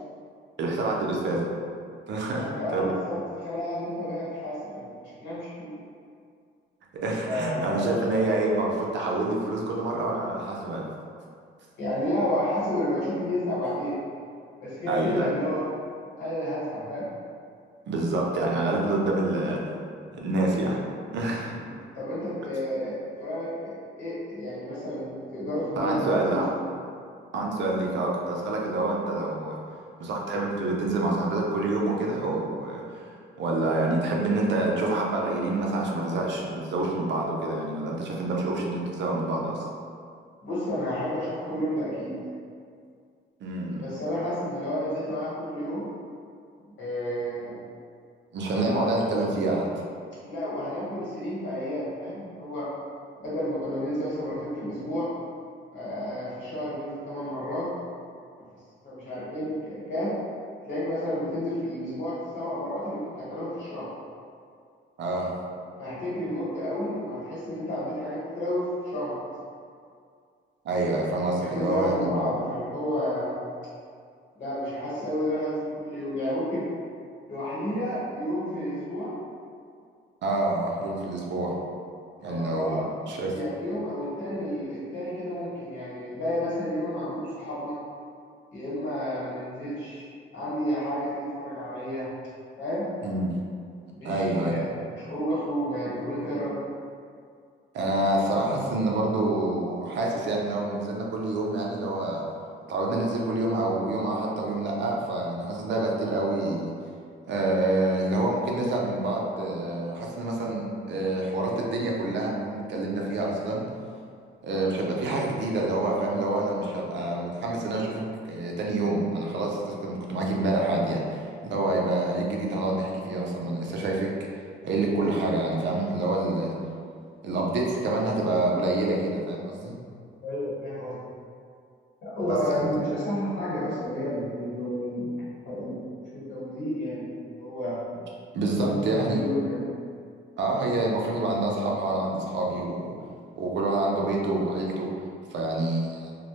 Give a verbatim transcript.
Ele está lá despesa. É, Então, exato. Fica lá no colega clássico, né? Tipo, não, tipo, انا شايف ان هي ايه المفروض تحول لي فلوس كل مره وانا حاسب. يعني لا، هو حسب الواجب بيدفع بعدين، بس كده كده ايوه، اللي هو انا اللي هدفع، فاهم؟ بالظبط، يعني على الاقل قدام ال- الناس يعني. طب انت ب... في رايك ايه يعني مثلا تقدروا طب تنزلوا عندي مع بعض سؤال مثلا؟ عندي سؤال ليك، اه كنت اسالك اللي هو انت لو بصراحه تحب تنزل مع صاحبتك كل يوم وكده و... ولا يعني تحب ان انت تشوف حبه قليلين مثلا عشان ما تزهقش ما تزوجش من بعض وكده يعني، ولا انت شايف ان ده مش اوبشن انتوا تزهقوا من بعض اصلا؟ بص، انا هحب اشوفها كل يوم ده اكيد. امم بس انا حاسس ان لو انا نزلت معاها كل يوم، آه... مش هنلاقي مواضيع نتكلم فيها حتى. لا، وهناكل سنين في ايام، فاهم اللي هو بدل ما كنا بننزل مثلا مرتين في الاسبوع، آه في الشهر ننزل ثمان مرات، في الس- مش عارفين ك- كام، تلاقيك مثلا بتنزل في الاسبوع السبع مرات اللي كنت هتعملهم في الشهر. اه. فهتجري المدة قوي، وهتحس ان انت عديت حاجات كتير قوي في شهر مثلا. ايوه ايوه فاهم قصدك واحنا اللي هو زهقنا من يعني. بعض، فاللي هو لا، مش حاسس قوي ان انا هنزل كل يوم، يعني ممكن لوحدينا يوم في الاسبوع. اه يوم في الاسبوع يعني اه لو اه شايف. يعني يوم، او التاني التاني كده ممكن، يعني الباقي مثلا يا اما مع جروب صحابنا، يا اما ما ننزلش، عندي حاجة تيجي تتفرج عليا، فاهم؟ مم. مش ايوه ايوه. مش خروجه خروجه يعني. طب انت ايه رأيك؟ انا الصراحه حاسس ان برضو حاسس يعني لو نزلنا كل يوم يعني اللي هو اتعودنا ننزل كل يوم او يوم اه حتى ويوم لا، فيعني حاسس ده هيبقى كتير قوي. آه اللي هو ممكن نزهق من بعض. آه حاسس ان مثلا آه حوارات الدنيا كلها نكون اتكلمنا فيها اصلا. آه مش هيبقى في حاجه جديده اللي هو فاهم، اللي هو انا مش هبقى متحمس ان انا اشوفك آه تاني يوم. انا خلاص كنت كنت معاكي امبارح عادي يعني. اللي هو هيبقى ايه الجديد هنقعد نحكي فيه اصلا، ما انا لسه شايفك قايل لك كل حاجه يعني فاهم اللي هو الابديتس كمان هتبقى قليله كده، فاهم قصدي؟ ايوه فاهم قصدك. لا، بس هو يعني مش اصح حاجه اصلا يعني انه تبقوا مش متجوزين، يعني اللي هو بالظبط تنزلوا كل يعني. يوم يعني. اه هي المفروض يبقى عندها اصحابها وانا عندي اصحابي و... وكل واحد عنده بيته وعيلته فيعني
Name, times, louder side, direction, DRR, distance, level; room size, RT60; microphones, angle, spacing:
voice 1, 0.6-1.5 2.1-3.0 6.9-10.9 14.9-15.3 17.9-19.6 20.1-20.8 21.1-21.5 25.8-26.4 27.3-29.6 30.0-39.7 43.4-43.8 48.3-49.7 65.0-65.3 70.6-72.2 80.2-81.5 82.2-83.3 93.0-93.3 94.0-94.6 97.7-102.2 102.7-106.7 107.3-113.6 114.4-124.1 124.6-126.6 127.2-129.8 132.2-132.7 138.3-139.2 140.4-142.9 143.4-144.9 145.3-146.2, right 2 dB, 65° right, -2 dB, 0.5 m, -27 dB
voice 2, 2.3-4.9 5.2-5.8 7.2-7.9 11.8-13.9 14.6-15.6 16.2-17.0 21.6-21.7 21.9-26.4 40.4-42.2 43.8-45.8 46.6-47.6 48.5-48.9 50.3-52.6 53.2-55.1 55.7-57.7 58.8-60.1 60.6-63.9 65.8-69.2 71.4-73.4 74.4-76.7 77.3-79.2 82.3-82.9 83.3-87.8 88.5-90.1 90.3-92.1 92.6-92.9 93.9-96.6 130.2-131.0 132.0-135.1 135.4-135.7 136.1-137.8 138.5-139.7, equal, 70° left, -10 dB, 1.2 m, -31 dB
2.2 x 2.0 x 2.9 m, 2.2 s
cardioid pair, 90°, 20 cm